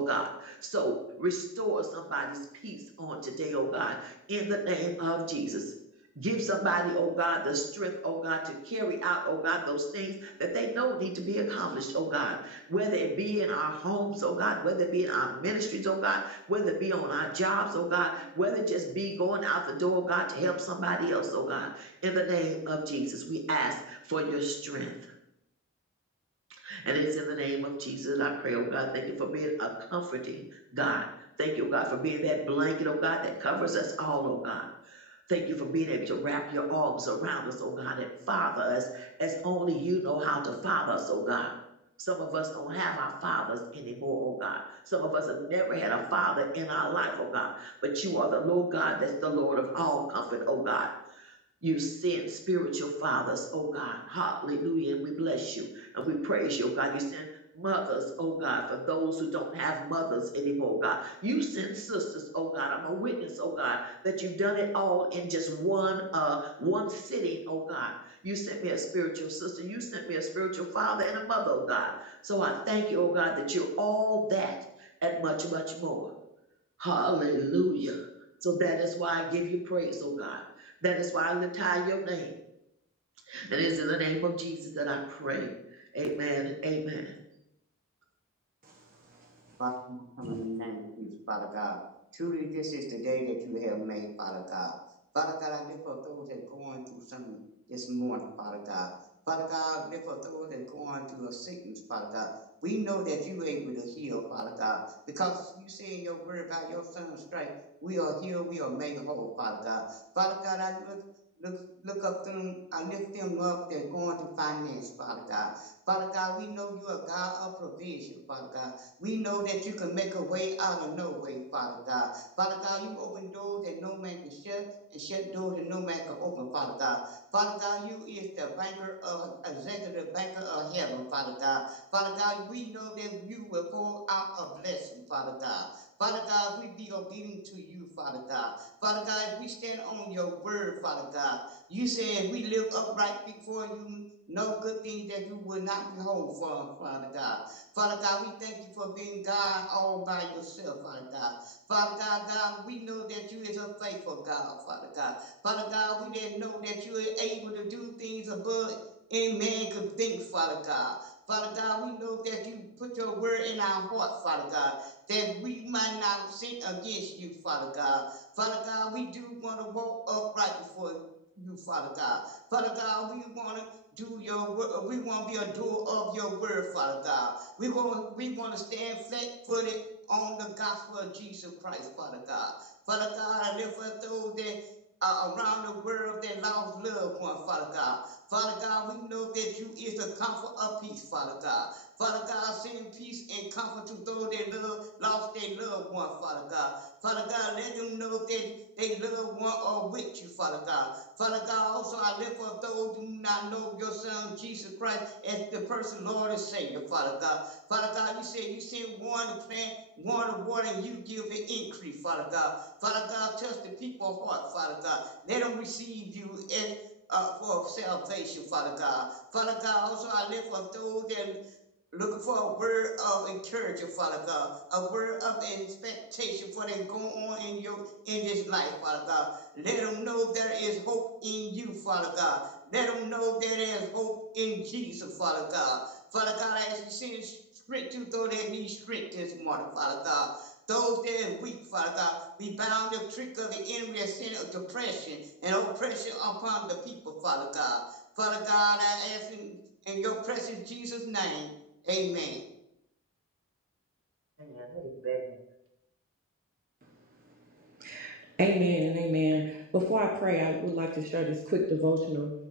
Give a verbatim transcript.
God. So restore somebody's peace on today, oh God, in the name of Jesus. Give somebody, oh God, the strength, oh God, to carry out, oh God, those things that they know need to be accomplished, oh God. Whether it be in our homes, oh God, whether it be in our ministries, oh God, whether it be on our jobs, oh God, whether it just be going out the door, oh God, to help somebody else, oh God. In the name of Jesus, we ask for your strength. And it's in the name of Jesus that I pray, oh God. Thank you for being a comforting God. Thank you, oh God, for being that blanket, oh God, that covers us all, oh God. Thank you for being able to wrap your arms around us, oh God, and father us as only you know how to father us, oh God. Some of us don't have our fathers anymore, oh God. Some of us have never had a father in our life, oh God. But you are the Lord God that's the Lord of all comfort, oh God. You send spiritual fathers, oh God. Hallelujah. And we bless you and we praise you, oh God. You send mothers, oh God, for those who don't have mothers anymore, God. You send sisters, oh God. I'm a witness, oh God, that you've done it all in just one uh one sitting, oh God. You sent me a spiritual sister. You sent me a spiritual father and a mother, oh God. So I thank you, oh God, that you're all that and much, much more. Hallelujah. So that is why I give you praise, oh God. That is why I lift high your name. And it's in the name of Jesus that I pray. Amen and amen. Father, come in the name of Jesus, Father God. Truly, this is the day that you have made, Father God. Father God, I lift up those that are going through something this morning, Father God. Father God, I lift up those that are going through a sickness, Father God. We know that you are able to heal, Father God, because you say in your word about your son's stripes, we are healed, we are made whole, Father God. Father God, I look Look, look up to them, I lift them up, they're going to finance, Father God. Father God, we know you are God of provision, Father God. We know that you can make a way out of no way, Father God. Father God, you open doors that no man can shut, and shut doors that no man can open, Father God. Father God, you is the banker of, executive banker of heaven, Father God. Father God, we know that you will pour out a blessing, Father God. Father God, we be obedient to you, Father God. Father God, we stand on your word, Father God. You said we live upright before you, no good thing that you will not behold from, Father God. Father God, we thank you for being God all by yourself, Father God. Father God, God, we know that you is a faithful God, Father God. Father God, we didn't know that you are able to do things above any man could think, Father God. Father God, we know that you put your word in our heart, Father God, that we might not sin against you, Father God. Father God, we do want to walk upright before you, Father God. Father God, we want to do your word. We want to be a doer of your word, Father God. We want, we want to stand flat-footed on the gospel of Jesus Christ, Father God. Father God, I live for those that Uh, around the world that lost loved one, Father God. Father God, we know that you is the comfort of peace, Father God. Father God, send peace and comfort to those that love, lost their loved one, Father God. Father God, let them know that they loved one are with you, Father God. Father God, also I lift up those who do not know your son, Jesus Christ, as the person, Lord and Savior, Father God. Father God, you said you send one to plant, one to water, and you give the increase, Father God. Father God, touch the people's heart, Father God. Let them receive you in, uh, for salvation, Father God. Father God, also I lift up those that looking for a word of encouragement, Father God, a word of expectation for them going on in your in this life, Father God. Let them know there is hope in you, Father God. Let them know there is hope in Jesus, Father God. Father God, I ask you to send strength to those that need strength this morning, Father God. Those that are weak, Father God, we bound the trick of the enemy and sin of depression and oppression upon the people, Father God. Father God, I ask in, in your precious Jesus' name, amen. Amen. Amen and amen. Before I pray, I would like to share this quick devotional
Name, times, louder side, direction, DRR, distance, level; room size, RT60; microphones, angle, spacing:
voice 1, 0.0-5.7 6.2-24.9 26.6-31.1 31.4-41.5 42.0-50.9 51.2-51.3 51.6-57.3 57.5-76.1 76.8-78.1 78.4-82.3 83.3-85.5 85.9-87.2 254.4-255.2, right 2 dB, 75° right, 3 dB, 1.5 m, -30 dB
voice 2, 89.6-91.8 92.1-94.7 95.1-97.4 97.7-98.9 99.3-102.3 102.6-104.8 105.1-107.5 107.8-111.0 111.4-111.5 111.8-124.6 124.9-141.4 141.7-144.0 144.3-158.8 159.1-171.0 171.4-173.6 174.0-179.8 180.1-184.5 185.0-188.0 188.3-209.7 210.0-212.5 212.8-215.0 215.2-216.7 217.1-221.4 221.9-229.3 229.5-232.4 232.6-237.4 237.7-247.0 247.2-247.8 248.2-249.6 249.9-251.5 251.8-252.4, right 2 dB, 55° right, 1 dB, 2.2 m, -33 dB
voice 3, 257.8-262.3, equal, 40° right, 1 dB, 1.1 m, -28 dB
13.0 x 6.9 x 4.9 m, 0.79 s
head